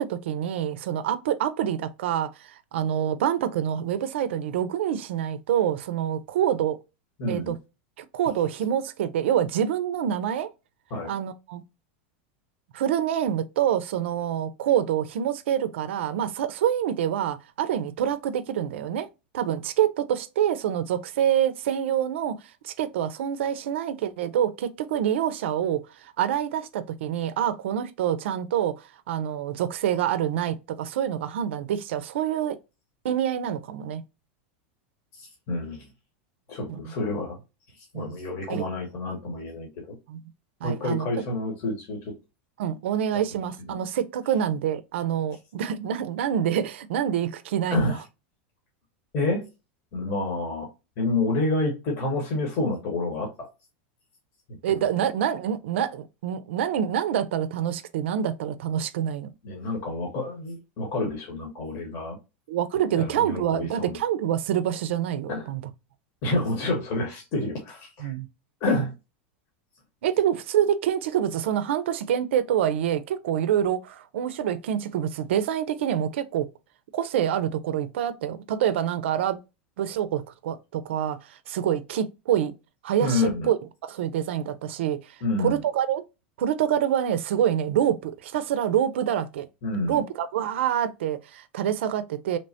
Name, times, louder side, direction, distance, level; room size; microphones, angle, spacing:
voice 1, 0.0-6.8 7.3-7.6 8.0-10.5 11.1-11.6 12.7-19.1 19.3-22.4 22.6-32.6 33.0-34.0 36.7-36.9 37.9-38.1 38.5-38.7 40.1-40.2 40.6-41.1 42.6-47.9 54.6-59.3 62.5-65.6 68.0-68.3 70.0-76.5 76.9-79.4 79.8-82.5 82.8-83.6 83.9-86.0 86.4-89.5 89.9-92.4, right 10 dB, 80° right, 0.4 m, -26 dB
voice 2, 7.2-7.5 10.9-11.1 35.2-35.9 36.5-37.4 37.9-39.9 40.6-42.2 43.6-43.8 47.7-48.0 49.1-49.5 49.9-50.7 51.0-53.3 54.5-54.8 59.4-62.2 62.9-64.0 65.3-65.5 66.2-68.1 68.6-68.9 83.0-83.5 85.2-85.6 89.6-90.0, left 2 dB, 45° left, 1.0 m, -28 dB
3.1 x 2.1 x 2.6 m
supercardioid pair, 125°, 6 cm